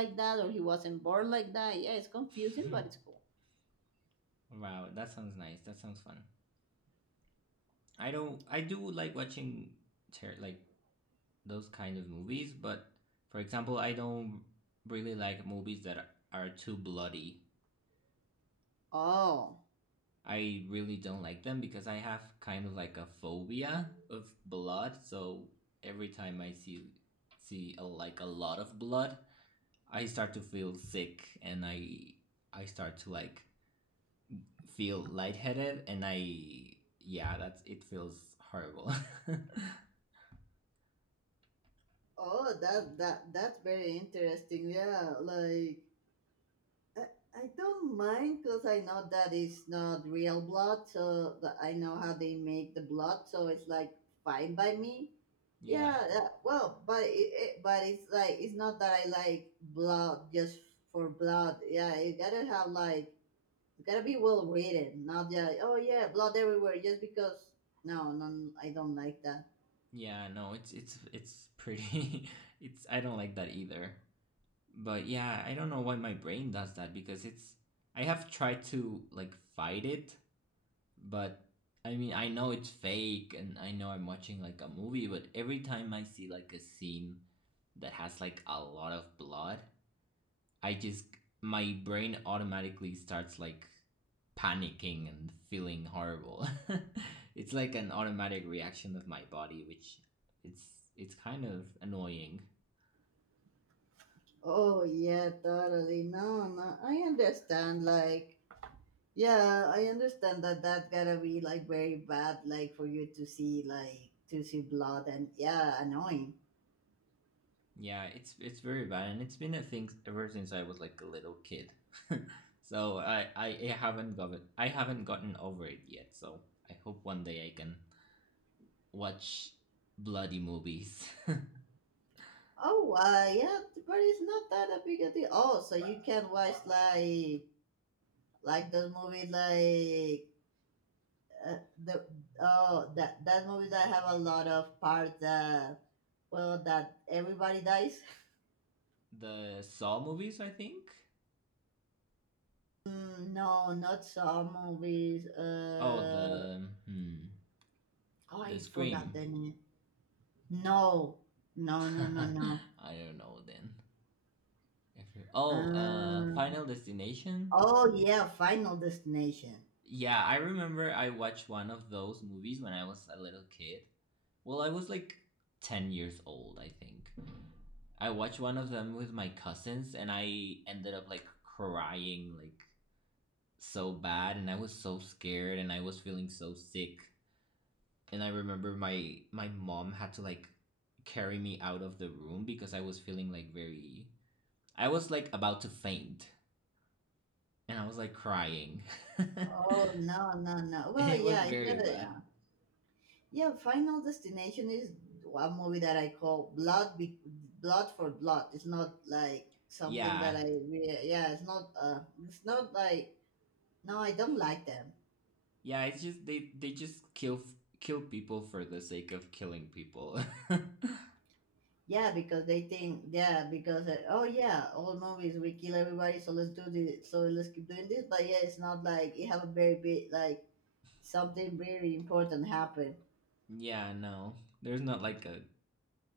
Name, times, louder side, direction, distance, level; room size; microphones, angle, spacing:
voice 1, 0.0-2.9 18.9-19.6 42.2-45.8 47.0-53.9 54.3-55.1 55.7-60.6 60.9-63.1 63.9-67.4 67.8-69.4 104.4-108.3 108.6-108.7 109.2-116.3 132.6-137.4 138.4-140.2 141.3-145.8 146.3-148.2 152.9-156.5 158.3-159.5 160.5-161.1 161.6-162.6 165.5-166.4 167.5-169.6 199.5-202.2 203.3-209.4 209.7-213.1 213.8-214.9 221.9-230.4 231.1-233.0, right 7 dB, 70° right, 0.4 m, -33 dB
voice 2, 2.3-2.8 4.5-6.2 8.0-9.7 10.1-10.6 11.4-12.8 13.3-14.4 14.8-16.1 16.3-17.3 20.2-25.5 25.8-26.9 27.5-29.5 29.9-32.1 32.5-33.3 34.3-36.7 37.0-39.8 40.1-40.3 55.6-56.0 69.9-73.9 74.7-77.5 77.9-79.3 79.6-80.2 81.0-81.3 81.8-87.2 87.8-89.6 90.6-91.0 91.4-93.8 94.4-100.0 100.4-100.7 101.0-102.4 117.8-121.6 121.9-126.4 126.7-128.2 128.9-129.5 130.0-131.4 132.2-132.5 149.1-151.0 155.8-157.4 158.4-159.2 161.8-163.7 164.9-167.5 169.9-173.8 174.4-175.0 175.6-177.6 178.0-182.5 183.6-187.1 188.1-190.4 191.1-194.1 194.7-196.4 197.7-200.0 201.0-202.1 209.9-210.4 215.6-217.5 217.8-221.1 230.8-230.9 233.5-235.5, right 2 dB, 25° right, 1.0 m, -40 dB
14.5 x 6.3 x 2.6 m
head